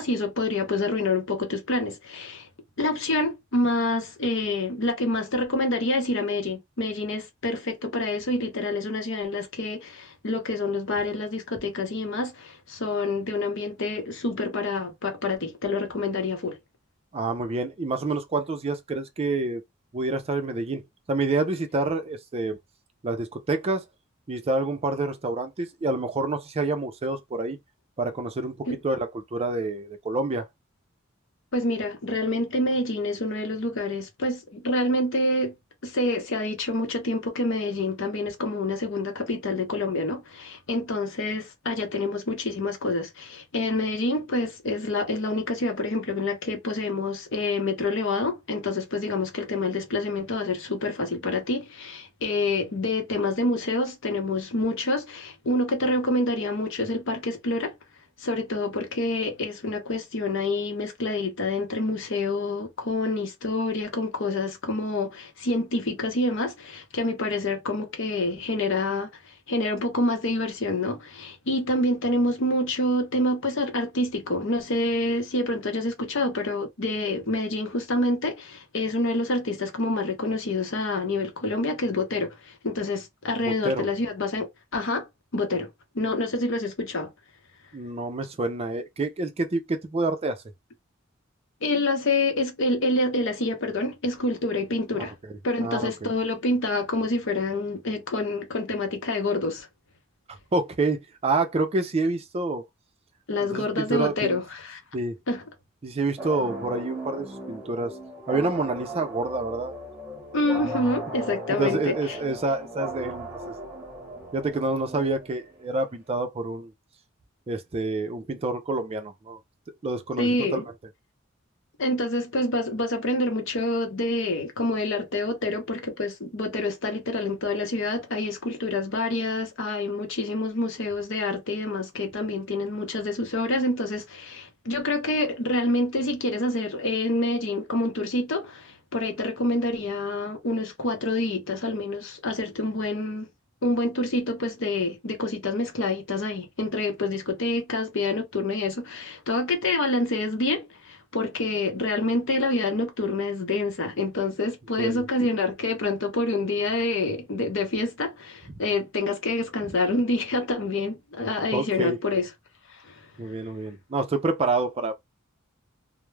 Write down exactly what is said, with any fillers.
y eso podría pues arruinar un poco tus planes. La opción más, eh, la que más te recomendaría es ir a Medellín. Medellín es perfecto para eso y literal es una ciudad en la que lo que son los bares, las discotecas y demás son de un ambiente súper para, pa- para ti. Te lo recomendaría full. Ah, muy bien. ¿Y más o menos cuántos días crees que pudiera estar en Medellín? O sea, mi idea es visitar este, las discotecas, visitar algún par de restaurantes y a lo mejor no sé si haya museos por ahí para conocer un poquito de la cultura de, de Colombia. Pues mira, realmente Medellín es uno de los lugares, pues realmente se, se ha dicho mucho tiempo que Medellín también es como una segunda capital de Colombia, ¿no? Entonces, allá tenemos muchísimas cosas. En Medellín, pues es la, es la única ciudad, por ejemplo, en la que poseemos eh, metro elevado, entonces, pues digamos que el tema del desplazamiento va a ser súper fácil para ti. Eh, de temas de museos tenemos muchos. Uno que te recomendaría mucho es el Parque Explora, sobre todo porque es una cuestión ahí mezcladita de entre museo con historia, con cosas como científicas y demás, que a mi parecer como que genera, genera un poco más de diversión, ¿no? Y también tenemos mucho tema pues ar- artístico. No sé si de pronto hayas escuchado, pero de Medellín justamente es uno de los artistas como más reconocidos a nivel Colombia, que es Botero. Entonces, alrededor de Botero. la ciudad vas a... Ajá, Botero. No, no sé si lo has escuchado. No me suena, ¿eh? ¿Qué, el, qué, ti- qué tipo de arte hace? Él hace, es, él, él- él hacía, perdón, escultura y Ah, pintura, ok. pero Ah, entonces ok. todo lo pintaba como si fueran eh, con, con temática de gordos, Ok. Ah, creo que sí he visto las de esas gordas de pinturas Botero. bien. Sí, sí, sí he visto por ahí un par de sus pinturas. Había una Mona Lisa gorda, ¿verdad? Ujú, Entonces, exactamente. es, es- esa, esa es de él. Entonces, fíjate que no, no sabía que era pintado por un, este, un pintor colombiano, ¿no? Lo desconocí Sí, totalmente. entonces pues vas, vas a aprender mucho de como del arte de Botero, porque pues Botero está literal en toda la ciudad, hay esculturas varias, hay muchísimos museos de arte y demás que también tienen muchas de sus obras, entonces yo creo que realmente si quieres hacer en Medellín como un tourcito, por ahí te recomendaría unos cuatro días al menos hacerte un buen, un buen tourcito pues de, de cositas mezcladitas ahí, entre pues discotecas, vida nocturna y eso. Todo que te balancees bien, porque realmente la vida nocturna es densa, entonces puedes Ok. ocasionar que de pronto por un día de, de, de fiesta eh, tengas que descansar un día también a- Ok, adicional por eso. muy bien, muy bien. No, estoy preparado para,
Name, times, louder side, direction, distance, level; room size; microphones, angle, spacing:
voice 1, 0.0-2.5 2.8-16.6 28.7-28.8 31.5-35.5 35.8-57.7 58.2-69.1 69.5-85.1 85.3-85.7 85.9-87.1 91.6-95.1 95.4-99.7 103.3-104.8 105.3-105.4 110.3-112.2 120.2-120.6 121.8-143.3 143.6-162.2 162.8-162.9, left 2 dB, 65° left, 0.7 m, -27 dB
voice 2, 17.1-19.6 19.9-20.8 21.1-22.6 23.0-23.8 24.3-27.6 28.0-30.5 83.4-83.9 87.7-90.4 94.9-95.1 95.6-96.1 100.5-102.6 103.4-104.4 104.9-105.2 105.8-107.9 108.3-109.8 111.5-113.5 114.3-116.7 117.5-119.4 119.8-120.6 154.8-155.1 161.5-162.0 163.2-164.9, right 2 dB, 30° right, 0.4 m, -28 dB
sound 1, 106.2-115.6, right 1 dB, 10° right, 0.8 m, -37 dB
2.2 x 2.0 x 3.1 m
head